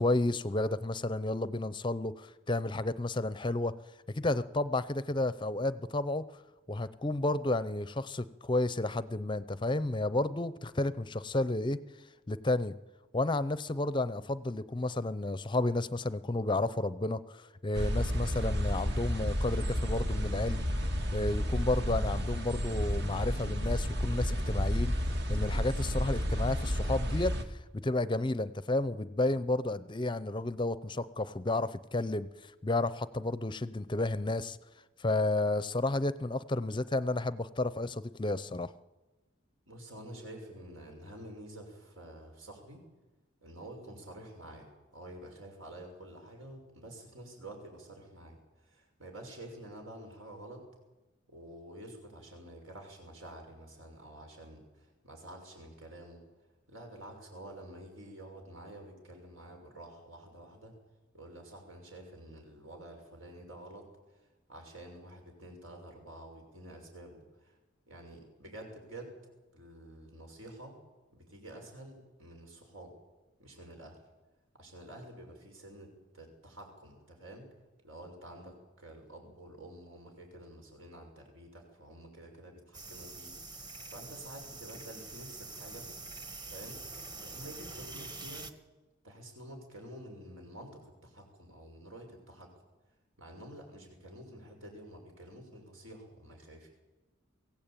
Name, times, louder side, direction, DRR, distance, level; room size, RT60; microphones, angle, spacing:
voice 1, 0.0-3.7 4.1-6.4 6.7-11.8 12.3-12.7 13.1-20.6 21.1-34.6 35.0-38.7, left 2 dB, 25° left, 15 dB, 0.6 m, -32 dB
sound 1, 17.7-27.4, equal, 55° right, 2.0 m, -31 dB
voice 2, 39.7-42.8 43.4-48.4 48.6-50.7 51.3-56.2 56.7-60.7 61.1-63.9 64.5-67.6 67.9-69.2 69.5-70.8 71.1-72.9 73.4-74.0 74.6-77.4 77.8-85.9 86.5-86.8 87.2-88.5 89.0-92.5 93.2-96.7, right 1 dB, 80° right, 2 dB, 6.2 m, -49 dB
sound 2, 82.7-88.5, right 3 dB, 20° right, 1.4 m, -45 dB
23.0 x 16.5 x 9.0 m, 1.1 s
head